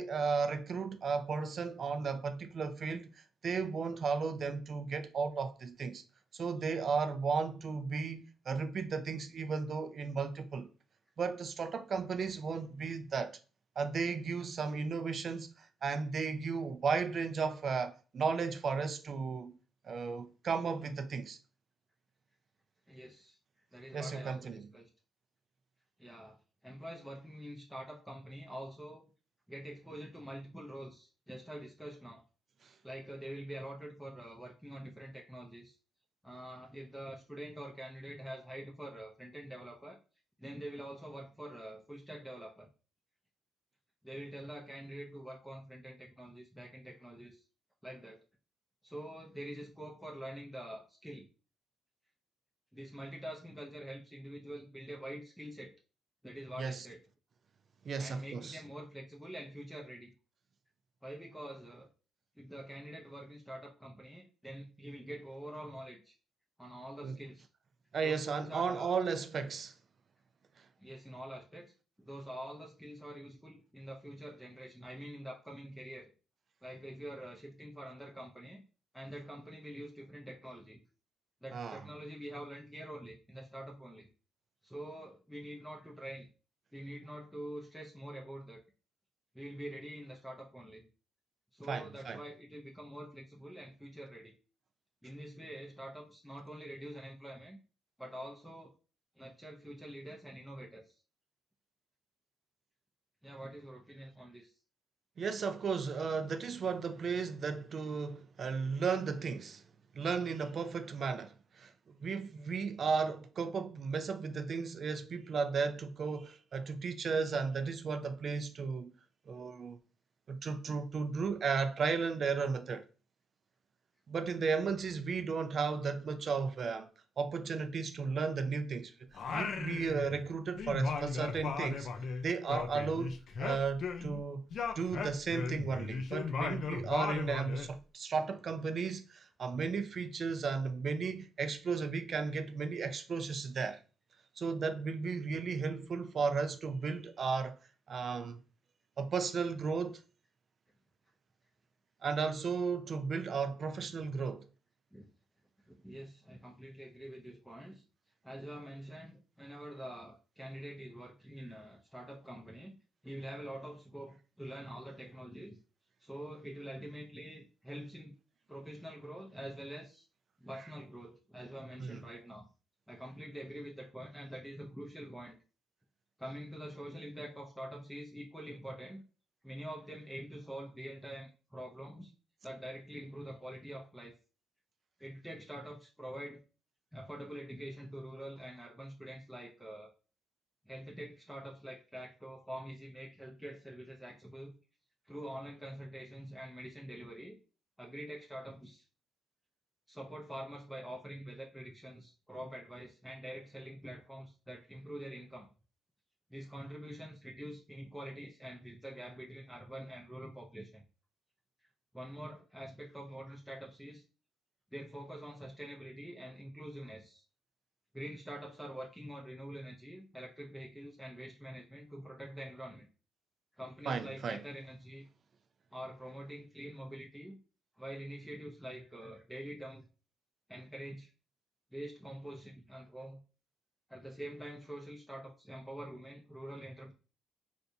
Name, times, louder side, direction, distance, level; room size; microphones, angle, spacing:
voice 1, 0.0-6.0 6.3-10.7 11.2-13.4 13.8-19.6 19.8-21.4 23.9-24.7 32.6-32.7 56.6-56.9 57.8-58.6 67.0-67.2 67.9-69.7 81.5-81.8 91.7-92.2 105.2-109.6 109.9-118.9 119.3-119.8 120.3-122.8 124.1-126.9 127.2-128.9 129.3-131.9 132.2-134.5 134.8-143.8 144.4-147.6 147.9-148.4 149.0-150.0 152.0-154.5 171.8-172.0 223.9-224.4, right 5 dB, 50° right, 0.4 m, -35 dB
voice 2, 22.9-23.4 23.7-24.9 26.0-26.4 26.6-29.0 29.5-32.2 32.8-35.8 36.2-40.0 40.4-42.7 44.0-47.4 47.8-48.2 48.8-51.3 52.7-55.7 56.2-57.0 58.0-60.1 61.0-61.9 62.4-66.1 66.6-67.5 68.0-68.9 70.8-76.1 76.6-78.6 78.9-80.8 81.4-84.1 84.6-86.3 86.7-88.6 89.3-90.9 91.5-94.3 95.0-97.6 98.0-98.7 99.2-101.0 103.2-104.5 145.3-145.4 154.9-155.1 155.7-157.8 158.2-162.8 163.0-165.6 166.0-168.1 168.5-170.1 170.4-172.5 172.9-175.4 176.2-179.0 179.4-182.1 182.4-184.1 185.0-186.4 186.9-189.9 190.7-194.5 195.1-197.4 197.8-198.8 199.9-205.5 206.3-210.8 211.9-214.0 214.7-217.2 217.9-222.9 223.6-225.1 225.7-227.4 227.8-229.8 230.5-231.1 231.7-233.2 233.9-236.9, right 1 dB, ahead, 0.6 m, -46 dB
Singing, 129.1-130.3 130.6-134.2 134.5-137.7, left 5 dB, 60° left, 0.4 m, -37 dB
3.3 x 2.6 x 2.7 m
cardioid pair, 90°, 0 cm